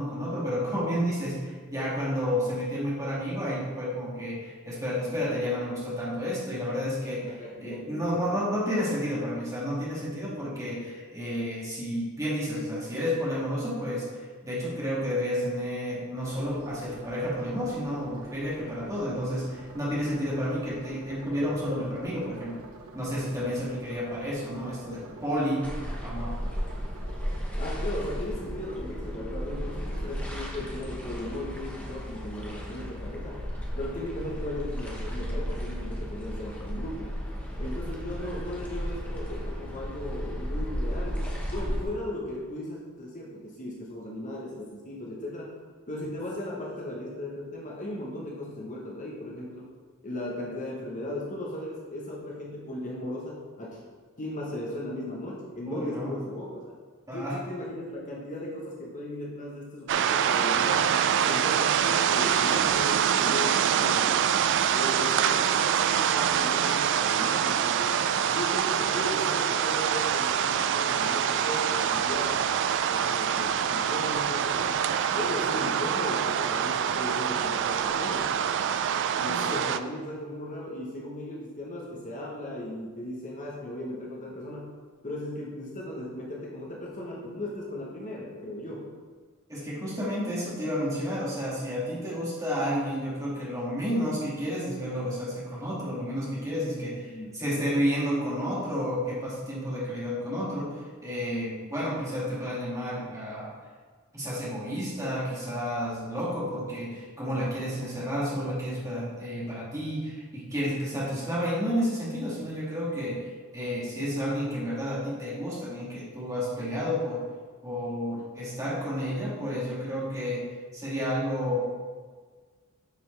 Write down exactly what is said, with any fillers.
¿no? Pero como bien dices, ya cuando se metió el mejor amigo, ahí fue como que, espérate, espérate, ya no me gustó tanto esto. Y la verdad es que eh, no, no, no, no tiene sentido para mí, o sea, no tiene sentido porque eh, si bien dices, o sea, si eres poliamoroso, pues de hecho creo que deberías tener no solo hacia tu pareja poliamor, sino creería que para todo. Entonces, no tiene sentido para mí que te- él tuviera un solo mejor amigo, por ejemplo. No sé si también se aplicaría para eso, ¿no? Esto del poliamor. Ah, claro, o sea, tiene sentido lo que dices, la verdad, hay muchas historias que dicen que el poliamor tiene sentido como en relaciones de pareja, pero técnicamente hay veces en las relaciones de pareja que simplemente podrían trabajar en grupo. Entonces, yo no, no le veo esto como algo muy ideal. Bueno, fuera de lo que tú dices, es cierto que sí, es que somos animales, somos distintos, etcétera, pero si te vas a la parte realista del tema, hay un montón de cosas envueltas de ahí, por ejemplo, la cantidad de enfermedades, tú no sabes esa otra gente poliamorosa a quién más se besó en la misma noche, en Uy, dónde estuvo esa no. boca, o sea, sí, sí te Ah, imaginas la cantidad de cosas que pueden ir detrás de este supuesto poliamor. Entonces, sí, eh, finalmente yo, eh, yo creo que sí es importante saber porque yo siento que puede ser que puede haber relaciones en muchas cosas cambiadas eh, supuestamente por eso, pero sí entiendo de que para muchos puede ser una contradicción. Y sí, o sea, para mí es algo muy raro y según ellos dicen, no, es que se habla y te dicen, ah, es que me voy a meter con otra persona, pero si es que necesitas meterte con otra persona, pues no estés con la primera, creo yo. es que justamente eso te iba a mencionar, o sea, si a ti te gusta alguien, yo creo que lo menos que quieres es verlo besarse con otro, lo menos que quieres es que se esté viendo con otro, o que pase tiempo de calidad con otro. Eh, bueno, quizás te puedan llamar, ah, quizás egoísta, quizás loco, porque como la quieres encerrar, solo la quieres para, eh, para ti y quieres que sea tu esclava, y no en ese sentido, sino yo creo que eh, si es alguien que en verdad a ti te gusta, alguien que tú has pegado por por estar con ella, pues yo creo que sería algo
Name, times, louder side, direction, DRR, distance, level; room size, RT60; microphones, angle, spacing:
voice 1, 0.0-7.3 7.6-22.6 22.9-25.7 26.0-26.3 55.7-56.1 57.1-57.4 79.3-79.6 89.5-100.7 101.0-103.5 104.1-117.2 117.6-120.4 120.7-121.6, equal, 15° right, -7 dB, 2.3 m, -31 dB
voice 2, 7.2-8.4 27.6-33.4 33.8-37.1 37.6-45.5 45.9-49.7 50.0-53.8 54.2-56.6 57.1-60.9 61.2-64.3 64.7-67.9 68.3-72.3 72.9-74.8 75.1-78.3 79.2-84.7 85.0-88.9 97.1-97.6, left 1 dB, 35° left, -3 dB, 1.1 m, -37 dB
sound 1, 16.2-27.4, right 2 dB, 75° right, 0.8 m, -48 dB
sound 2, 25.6-41.8, equal, 5° left, 1.1 m, -34 dB
sound 3, 59.9-79.8, right 8 dB, 55° right, 0.3 m, -25 dB
9.4 x 5.2 x 3.3 m, 1.5 s
head